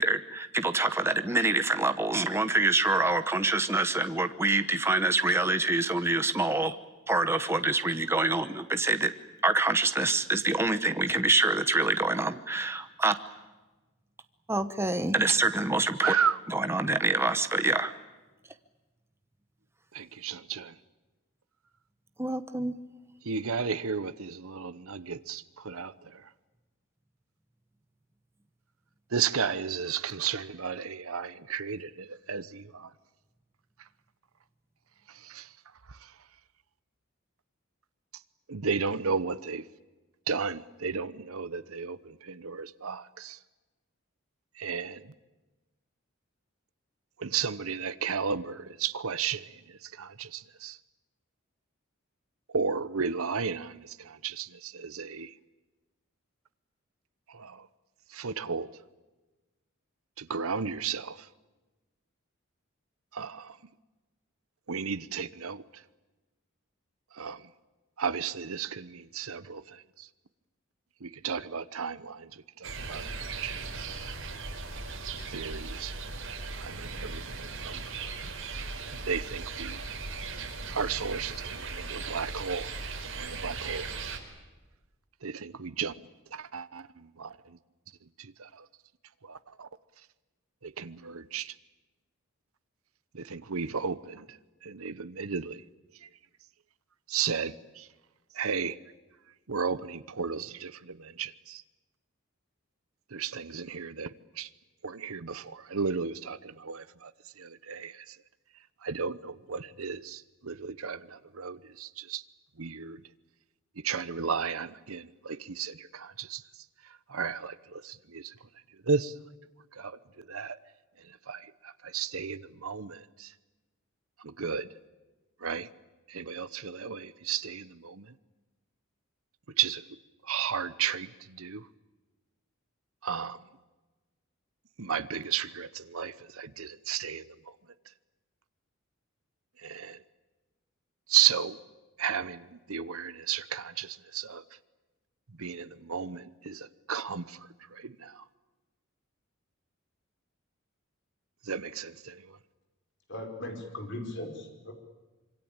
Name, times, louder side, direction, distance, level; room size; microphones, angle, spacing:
voice 1, 0.0-6.8 7.1-9.1 9.4-13.1 14.5-16.1 16.5-17.9 22.2-22.8, right 2 dB, 10° right, 1.0 m, -26 dB
voice 2, 16.0-16.4 19.9-20.7 23.2-26.3 29.1-32.9 35.1-35.5 35.9-36.1 38.5-39.7 40.3-43.4 44.6-45.1 47.2-50.8 52.5-55.3 57.3-57.7 58.1-58.7 60.2-61.3 63.1-63.6 64.7-65.8 67.1-67.4 68.0-70.1 71.0-73.5 74.1-74.2 75.3-75.9 76.6-77.9 78.9-79.8 80.7-82.7 83.1-83.9 85.2-86.0 86.3-87.6 88.2-88.7 89.2-89.7 90.6-91.5 93.1-95.6 96.0-96.1 97.1-97.9 98.3-98.8 99.5-101.6 103.1-104.5 104.8-107.1 107.4-108.2 108.8-112.2 112.6-113.0 113.8-116.4 116.8-118.3 118.8-119.2 119.7-120.6 121.0-123.3 124.2-124.7 125.4-125.7 126.1-128.1 129.6-129.8 130.2-131.7 133.0-133.4 134.8-137.4 139.6-140.0 141.1-141.6 142.0-144.4 145.4-148.2 151.4-152.4, right 6 dB, 85° right, 0.9 m, -34 dB
sound 1, 72.6-84.2, right 4 dB, 70° right, 4.8 m, -38 dB
voice 3, 153.1-154.7, left 1 dB, 55° left, 5.1 m, -38 dB
26.0 x 24.0 x 8.8 m
head